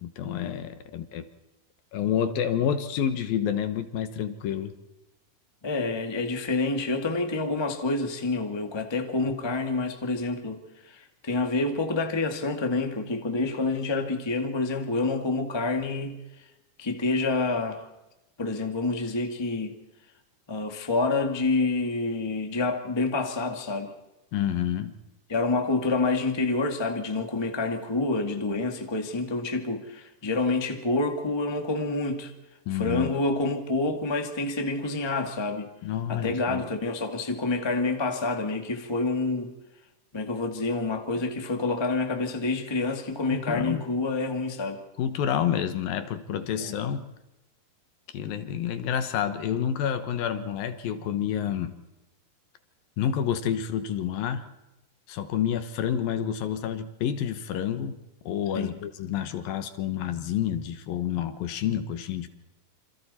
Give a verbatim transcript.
Então é, é, é é um outro, é um outro estilo de vida, né? Muito mais tranquilo. É, é diferente. Eu também tenho algumas coisas assim, eu, eu até como carne, mas, por exemplo, tem a ver um pouco da criação também, porque quando- desde quando a gente era pequeno, por exemplo, eu não como carne que esteja, por exemplo, vamos dizer que ah, fora de, de a- bem passado, sabe? Uhum. E era uma cultura mais de interior, sabe? De não comer carne crua, de doença e coisa assim. Então, tipo, geralmente porco eu não como muito. Frango eu Uhum. como pouco, mas tem que ser bem cozinhado, sabe? Até Olha só. gado também, eu só consigo comer carne bem passada. Meio que foi um, como é que eu vou dizer? Uma coisa que foi colocada na minha cabeça desde criança que comer carne Cultural. crua é ruim, sabe? Cultural mesmo, né? Por proteção. Que ele é, ele é engraçado. Eu nunca, quando eu era moleque, eu comia. Nunca gostei de frutos do mar. Só comia frango, mas eu só gostava de peito de frango. Ou às Sim. vezes na churrasco uma asinha de ou uma coxinha, coxinha de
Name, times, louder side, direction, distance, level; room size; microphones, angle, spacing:
voice 1, 0.0-1.3 1.9-4.7 24.3-24.9 32.7-33.1 35.8-36.6 43.3-43.9 45.0-47.1 48.1-51.8 53.0-54.4 55.1-58.0 58.2-62.3, left 9 dB, 70° left, 2.8 m, -29 dB
voice 2, 5.6-16.2 16.8-17.9 18.4-19.7 20.5-23.9 25.3-32.3 32.7-35.7 36.1-39.5 40.1-44.8 46.6-46.7 58.5-58.7, left 3 dB, 15° left, 0.8 m, -28 dB
28.0 x 26.5 x 4.3 m
omnidirectional pair, 4.4 m